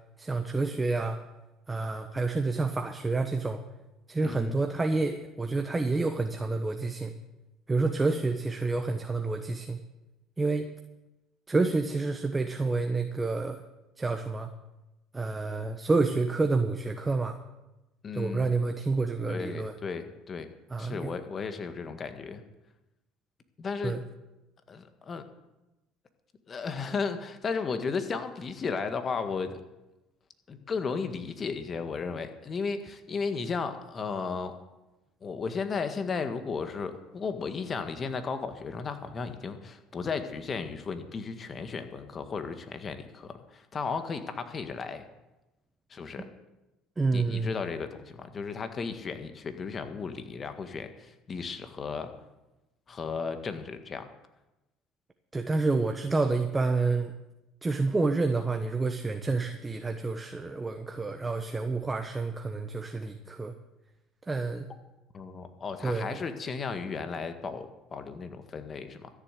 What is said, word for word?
像哲学呀，呃，还有甚至像法学啊这种，其实很多它也，我觉得它也有很强的逻辑性。比如说哲学其实有很强的逻辑性，因为哲学其实是被称为那个叫什么，呃，所有学科的母学科嘛。就我不知道你有没有听过这个理论。对对对，啊，是我我也是有这种感觉，但是，呃呃，但是我觉得相比起来的话，我更容易理解一些。我认为，因为因为你像呃，我我现在现在如果是，不过我印象里现在高考学生他好像已经不再局限于说你必须全选文科或者是全选理科了，他好像可以搭配着来，是不是？你你知道这个东西吗？就是他可以选选，比如选物理，然后选历史和和政治这样。对，但是我知道的一般就是默认的话，你如果选政史地，它就是文科，然后选物化生可能就是理科。但哦哦，他还是倾向于原来保保留那种分类是吗？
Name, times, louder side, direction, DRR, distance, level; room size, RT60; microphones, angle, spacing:
voice 1, 0.2-1.2 1.7-3.6 4.1-7.1 7.7-9.8 10.4-10.7 11.5-13.6 14.0-14.5 15.1-17.4 18.1-19.7 20.7-21.1 23.8-24.0 46.2-46.3 47.0-47.5 55.3-57.1 57.6-63.5 64.3-64.7 65.8-66.2, right 3 dB, 20° right, 6 dB, 1.2 m, -29 dB
voice 2, 4.2-4.6 18.0-18.5 19.3-20.5 20.8-22.4 23.6-24.0 24.7-25.2 26.5-29.6 30.5-34.5 35.2-45.1 45.9-46.3 47.1-52.1 52.9-54.1 65.1-69.1, left 5 dB, 40° left, 8 dB, 1.7 m, -34 dB
13.5 x 7.5 x 8.4 m, 0.99 s
hypercardioid pair, 75°, 0 cm